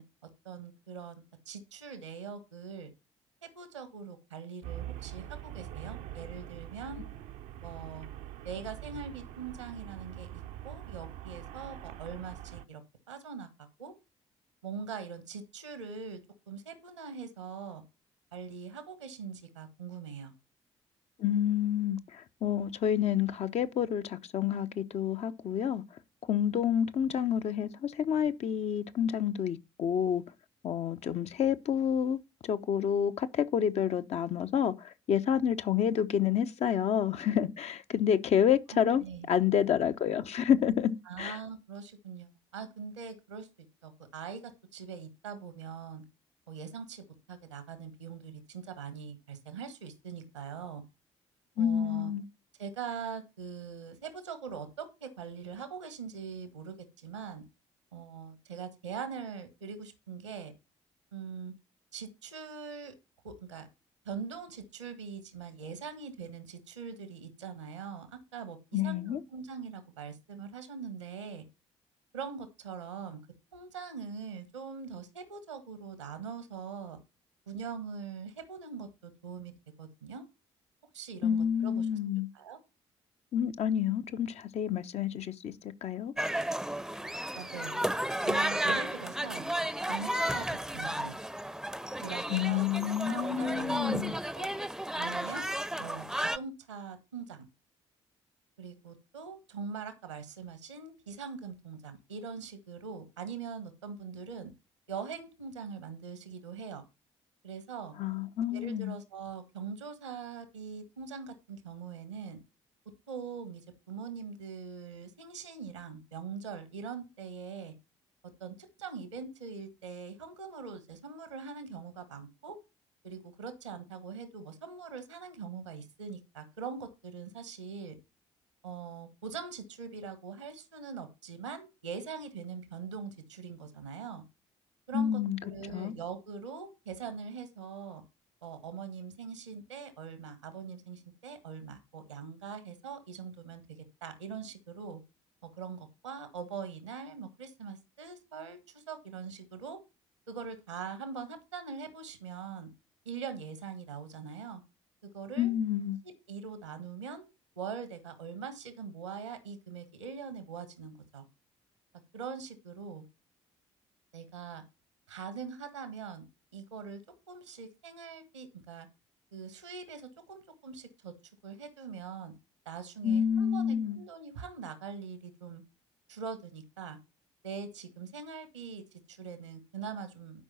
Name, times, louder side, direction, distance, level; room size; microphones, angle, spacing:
voice 1, 0.0-2.9 3.4-7.0 7.6-8.1 8.4-12.8 13.1-13.9 14.6-17.8 18.3-20.3 38.7-39.3 41.0-43.5 43.8-46.0 46.5-50.8 51.6-52.1 52.6-57.4 57.9-60.5 61.1-61.5 61.9-62.9 63.2-63.7 64.0-71.4 72.1-73.2 73.5-77.0 77.5-80.2 80.9-81.9 82.3-82.6 87.3-87.8 88.2-89.5 89.9-91.1 92.0-92.7 93.0-94.5 94.9-97.5 98.6-104.5 104.9-106.8 107.4-107.9 108.5-112.4 113.1-117.7 118.2-122.6 123.0-128.0 128.6-134.2 134.9-138.0 138.4-145.0 145.4-149.8 150.3-152.7 153.0-154.6 155.0-155.5 156.0-157.2 157.6-161.2 162.1-163.0 164.1-164.6 165.1-166.2 166.5-167.0 167.3-168.9 169.3-171.1 171.4-172.3 172.6-175.6 176.1-177.0 177.4-180.4, right 6 dB, 80° right, 1.6 m, -42 dB
Traffic noise roadway noise, 4.6-12.6, right 13 dB, 60° right, 0.8 m, -44 dB
voice 2, 21.2-25.8 26.3-30.2 30.6-41.4 51.6-52.2 68.7-69.2 81.2-82.3 83.3-86.1 92.3-94.1 108.0-108.9 134.9-135.4 135.7-135.9 155.4-156.0 173.0-174.0, left 9 dB, 45° left, 0.8 m, -29 dB
sound 1, 86.2-96.4, right 1 dB, 5° right, 0.8 m, -33 dB
11.5 x 5.4 x 5.6 m
figure-of-eight pair, 45°, 15 cm